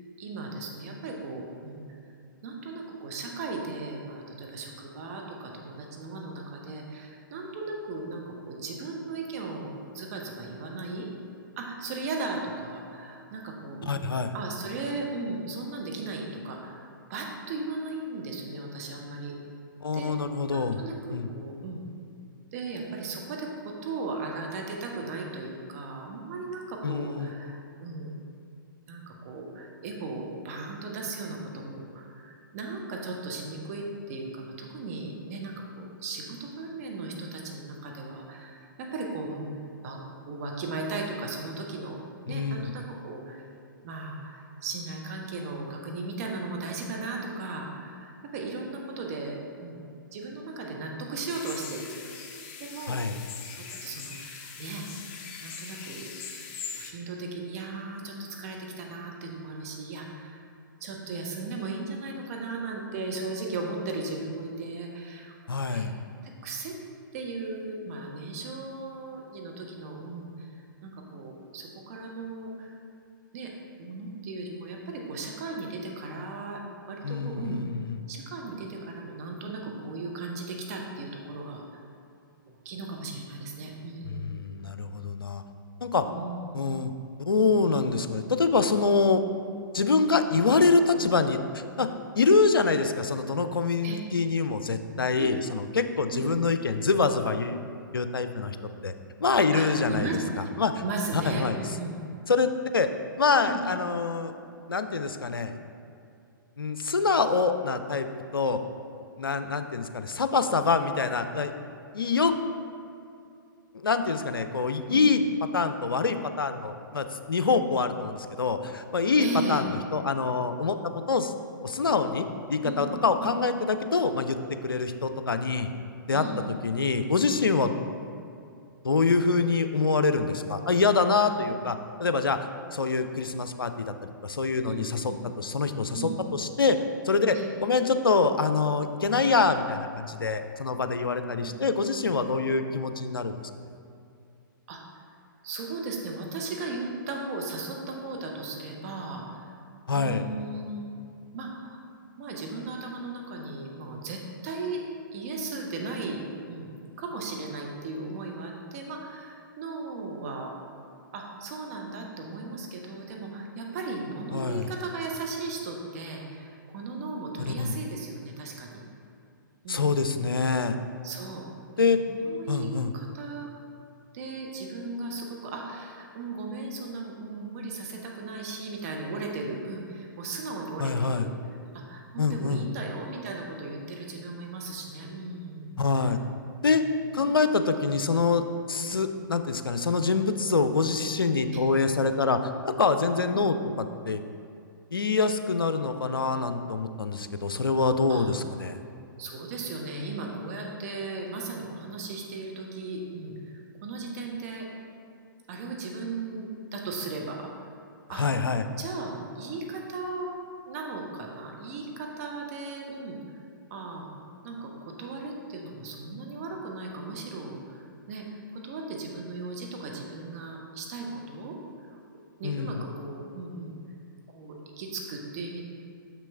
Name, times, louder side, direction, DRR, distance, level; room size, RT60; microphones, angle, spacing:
voice 1, 0.2-1.8 2.4-11.1 11.6-19.4 19.9-20.1 20.5-21.8 22.5-28.1 28.9-39.5 39.8-40.0 40.3-42.0 42.3-43.4 43.8-49.8 50.1-52.0 52.6-53.0 53.7-54.9 55.4-56.4 56.7-60.5 60.8-65.9 66.2-66.7 67.1-70.5 70.8-72.7 73.3-73.5 73.8-76.6 76.9-77.6 78.1-81.8 82.5-84.3 86.1-86.5 93.8-94.0 95.2-95.3 96.1-96.2 99.5-100.5 100.8-101.9 103.4-103.6 114.9-115.1 119.2-119.6 122.6-122.9 123.2-123.3 126.1-126.4 131.1-131.3 134.6-135.2 135.9-136.2 137.3-137.5 141.4-141.5 144.7-144.8 145.4-149.5 149.9-150.8 151.3-151.8 152.2-154.8 155.1-156.7 157.0-160.5 161.1-168.8 169.6-169.9 171.0-171.4 172.1-173.5 174.1-181.3 181.7-185.7 187.2-187.5 188.9-189.0 191.5-191.6 193.1-193.4 198.1-198.3 199.2-204.7 205.5-207.5 208.1-208.2 208.8-210.3 210.7-213.2 213.7-214.1 214.4-218.3 218.5-221.6 221.9-222.0 222.4-223.7 224.3-225.6, right 3 dB, 45° right, 1 dB, 1.1 m, -36 dB
voice 2, 13.9-14.3 19.8-20.8 21.1-21.3 26.8-27.3 42.3-42.7 52.9-53.2 65.5-65.9 77.0-78.0 84.1-85.4 85.8-86.0 86.5-86.9 87.2-89.2 89.7-91.9 92.2-97.6 97.9-98.6 98.8-98.9 99.2-100.1 100.6-100.8 101.3-101.6 102.3-102.9 103.2-104.3 104.7-105.6 106.6-108.1 108.3-108.6 109.2-111.5 111.9-112.3 113.8-115.2 115.5-120.8 121.1-121.3 121.6-124.4 124.6-125.7 126.1-126.2 126.6-127.7 128.8-132.4 132.7-136.8 137.0-137.4 137.6-143.4 149.9-150.2 164.3-164.7 167.4-167.8 169.7-170.8 171.8-172.0 172.5-172.9 180.8-181.3 182.2-182.7 185.8-186.2 186.6-186.8 187.1-194.2 194.9-198.8 208.1-208.7 222.4-222.8, left 4 dB, 85° left, 9 dB, 0.4 m, -25 dB
sound 1, 51.3-56.9, left 6 dB, 35° left, 0.6 m, -41 dB
6.6 x 6.0 x 3.4 m, 2.5 s
figure-of-eight pair, 120°, 12 cm